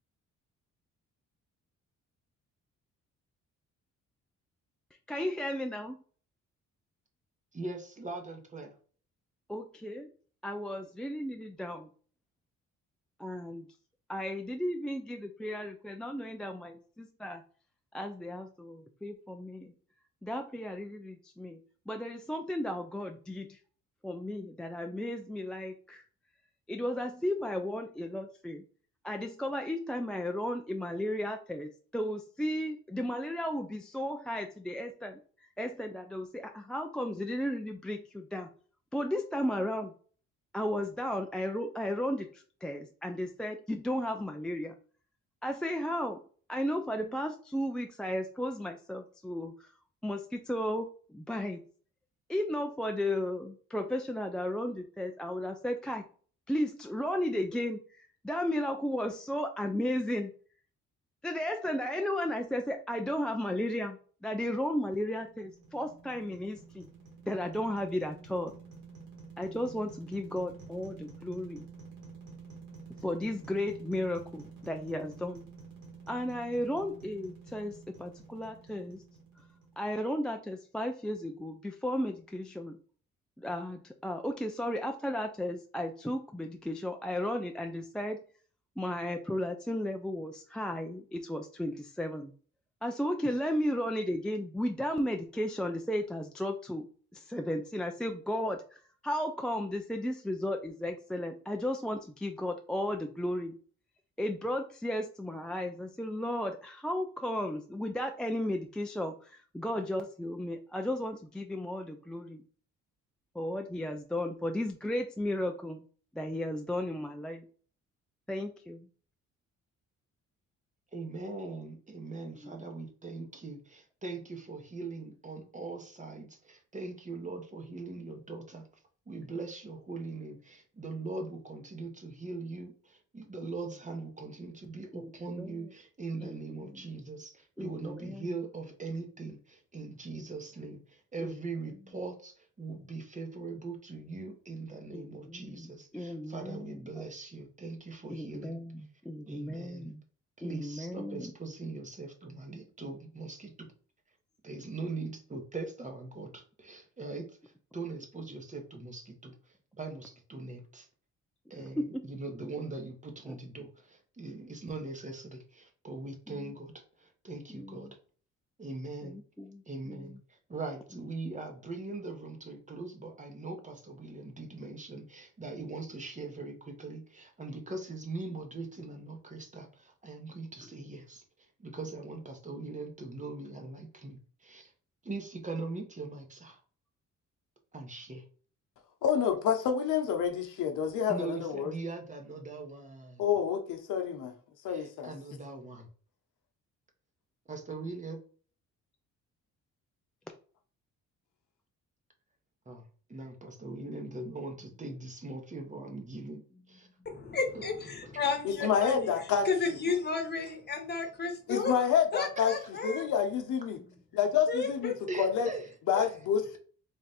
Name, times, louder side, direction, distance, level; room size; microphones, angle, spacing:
voice 1, 5.1-6.0 9.5-10.1 10.4-11.9 13.2-13.7 14.1-17.4 17.9-19.7 20.2-21.6 21.9-23.6 24.0-26.0 26.7-28.6 29.0-35.2 35.6-38.5 38.9-39.9 40.5-44.7 45.4-46.2 46.5-49.7 50.0-51.6 52.3-56.0 56.5-60.3 61.2-66.9 67.3-68.6 69.4-71.6 73.0-75.4 76.1-79.0 79.8-82.8 83.4-88.2 88.8-92.3 92.8-96.9 97.1-103.6 104.2-112.4 113.3-115.8 116.1-117.5 118.3-118.9 122.4-122.6 134.9-135.6 136.2-136.8 137.6-138.3 140.2-140.3 141.2-141.3 144.9-146.8 148.1-150.0 150.4-151.3 161.8-161.9 163.3-163.4 166.3-166.5 167.5-167.9 169.0-170.2, left 1 dB, 5° left, 0.3 m, -34 dB
voice 2, 7.5-8.7 120.9-128.7 129.1-148.6 149.3-149.9 150.4-153.7 154.4-160.9 161.5-167.9 168.6-169.2 169.7-181.2 181.6-184.7 185.0-186.6 187.7-188.2 191.1-193.2 194.7-195.9 197.5-198.2 202.7-206.9 207.5-207.7 208.6-208.7 211.2-211.3 212.4-212.5 215.1-216.1, right 3 dB, 25° right, 0.9 m, -41 dB
sound 1, 64.9-80.1, right 4 dB, 90° right, 1.8 m, -50 dB
voice 3, 189.0-191.7 193.2-194.3 194.6-195.1 208.4-209.5 211.5-212.5 212.8-213.8 214.1-215.5 215.9-216.6, left 8 dB, 80° left, 0.7 m, -28 dB
voice 4, 207.0-209.1 209.4-211.7 212.1-213.0 214.5-214.9, left 4 dB, 35° left, 1.1 m, -32 dB
3.4 x 2.4 x 4.1 m
cardioid pair, 90°, 30 cm